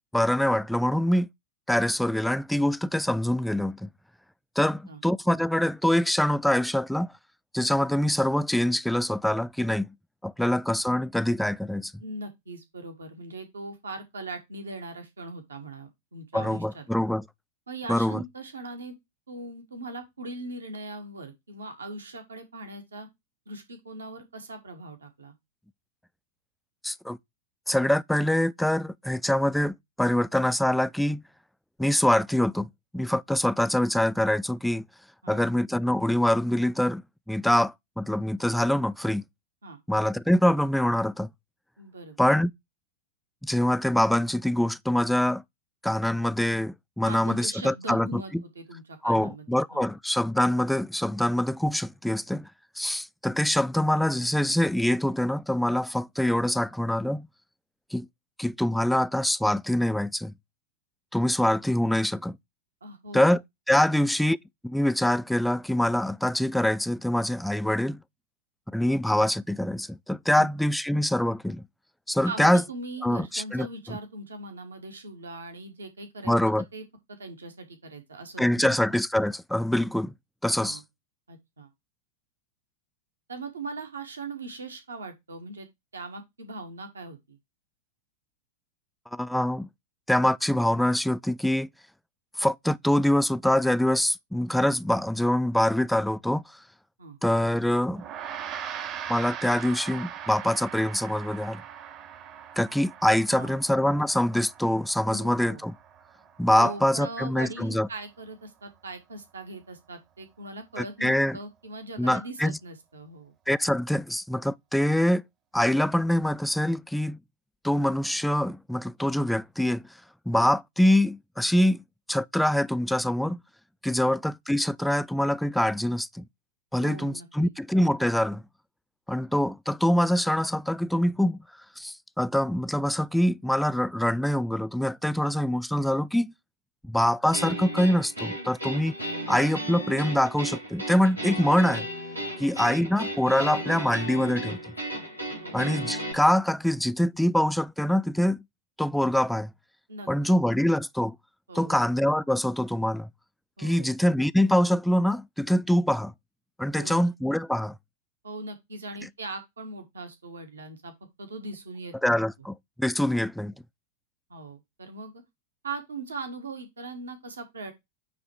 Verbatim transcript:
बरं नाही वाटलं म्हणून मी टेरेसवर गेलो आणि ती गोष्ट ते समजून गेले होते. तर हं. तोच माझ्याकडे तो एक क्षण होता आयुष्यातला, ज्याच्यामध्ये मी सर्व चेंज केलं स्वतःला, की नाही आपल्याला कसं आणि कधी काय करायचं. नक्कीच, बरोबर. म्हणजे तो फार कलाटणी देणारा क्षण होता म्हणावा तुमच्या बरोबर, आयुष्यातला. बरोबर, मग या बरोबर. शांत क्षणाने तू तुम्हाला पुढील निर्णयावर किंवा आयुष्याकडे पाहण्याच्या दृष्टिकोनावर कसा प्रभाव टाकला? स सगळ्यात पहिले तर ह्याच्यामध्ये परिवर्तन असा आला, की मी स्वार्थी होतो. मी फक्त स्वतःचा विचार करायचो, की हां, अगर मी त्यांना उडी मारून दिली, तर मी तर मतलब मी तर झालो ना फ्री. हां. मला तर काही प्रॉब्लेम नाही होणार आता. बरोबर. पण जेव्हा ते बाबांची ती गोष्ट माझ्या कानांमध्ये, हां, मग मनामध्ये ते सतत शब्द चालत घुमत होती होते तुमच्या हो, कानामध्ये. हां, बरोबर. शब्दांमध्ये शब्दांमध्ये खूप शक्ती असते. तर ते शब्द मला जसे-जसे येत होते ना, तर मला फक्त एवढंच आठवण आलं, की की तुम्हाला आता स्वार्थी नाही व्हायचंय. तुम्ही स्वार्थी होऊ नाही शकत. अ, तर हो. त्या दिवशी मी विचार केला, की मला आता जे करायचंय ते माझे आई-वडील आणि भावासाठी करायचंय. तर त्याच दिवशी मी सर्व केलं. सर हां, म्हणजे त्याच तुम्ही अ, क्षणी घरच्यांचा विचार तुमच्या मनामध्ये शिवला आणि जे काही करायचं होतं बरोबर. ते फक्त त्यांच्यासाठी करायचं असं तुम्ही ठरवलं. त्यांच्यासाठीच करायचं. अ, बिलकुल तसंच. हां, अच्छा. तर मग तुम्हाला हा क्षण विशेष का वाटतो? म्हणजे त्यामागची भावना काय होती? अ, त्यामागची भावना अशी होती, की फक्त तो दिवस होता, ज्या दिवस खरंच बा जेव्हा मी बारावीत आलो होतो, हां, तर अ, मला त्या दिवशी बापाचा प्रेम समजमध्ये आला. का की आईचा प्रेम सर्वांना सम दिसतो, समजमध्ये येतो. हो, पण बापाचा अ, प्रेम नाही वडील समजत. काय करत असतात, काय खस्ता घेत असतात, ते कुणाला तर कळत ते नसतं किंवा जगाला ना तेच दिसत नसतं. हो. ते सध्या मतलब ते आईला पण नाही माहीत असेल, की तो मनुष्य मतलब तो जो व्यक्ती आहे, बाप ती अशी छत्र आहे तुमच्यासमोर, की जोवर तक ती छत्र आहे तुम्हाला काही काळजी नसते. भलेही हो, तुम तुम्ही नक्कीच. कितीही मोठे झाला. पण तो तर तो माझा क्षण असा होता, की तो मी खूप आता मतलब असं, की मला र रडणं येऊन गेलं होतं. मी आत्ताही थोडासा इमोशनल झालो, की बापासारखं काही नसतो. तर तुम्ही आई आपलं प्रेम दाखवू शकते. ते म्हण एक म्हण आहे, की आई ना पोराला आपल्या मांडीमध्ये ठेवते हो, आणि जी का? का की जिथे ती पाहू शकते ना, तिथे तो पोरगा पाहे. पण जो नक्कीच. वडील असतो, तो हो, खांद्यावर बसवतो तुम्हाला, की हो. जिथे मी नाही पाहू शकलो ना, तिथे तू पहा आणि त्याच्याहून बरोबर. पुढे पहा. हो, नक्कीच आणि त्याग पण मोठा असतो वडिलांचा, फक्त तो दिसून येत त्याला नसतो. असतो. दिसून येत नाही तो. हो, तर मग हा तुमचा अनुभव इतरांना कसा प्र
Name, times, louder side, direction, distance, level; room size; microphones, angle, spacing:
voice 1, 0.1-1.3 1.7-3.9 4.6-7.1 7.5-9.9 10.2-11.9 16.3-17.2 17.9-18.2 26.8-27.2 27.7-31.2 31.8-34.8 35.3-37.0 37.3-39.2 39.9-41.3 42.2-42.5 43.4-45.4 45.8-48.4 49.0-52.5 52.8-57.3 57.9-58.1 58.4-60.3 61.1-62.4 63.1-63.4 63.7-64.4 64.6-68.0 68.7-71.6 72.1-72.6 73.0-74.0 76.3-76.6 78.4-80.1 80.4-80.8 89.1-89.7 90.1-91.7 92.4-96.4 97.2-98.0 99.1-101.6 102.6-105.7 106.4-107.9 110.8-111.4 112.0-112.6 113.5-115.2 115.5-117.2 117.6-119.8 120.3-121.8 122.1-123.4 123.8-126.2 126.7-128.4 129.1-131.4 131.8-136.3 136.8-138.9 139.3-141.9 142.4-144.7 145.5-148.4 148.8-149.5 150.1-151.2 151.5-153.1 153.6-156.1 156.6-157.8 162.0-163.5, left 1 dB, ahead, 0.3 m, -24 dB
voice 2, 12.0-16.8 17.7-18.9 19.3-23.1 23.5-25.3 35.2-35.4 39.6-39.8 41.8-42.3 47.0-49.8 62.8-63.3 70.3-70.5 72.2-76.3 76.7-78.8 80.6-80.8 81.3-81.7 83.3-85.7 85.9-87.4 97.0-97.2 103.3-103.6 105.1-105.6 106.5-113.3 126.8-127.5 142.3-142.5 145.4-145.6 149.9-150.3 151.5-151.8 153.6-153.9 156.7-157.1 158.2-162.1 163.1-163.2 164.3-165.2 165.6-167.7, right 2 dB, 70° right, 1.5 m, -40 dB
Gong, 98.0-107.6, right 9 dB, 35° right, 0.9 m, -41 dB
sound 1, 137.3-146.1, right 1 dB, 90° right, 2.5 m, -34 dB
9.2 x 3.4 x 4.4 m
figure-of-eight pair, 90°, 0 cm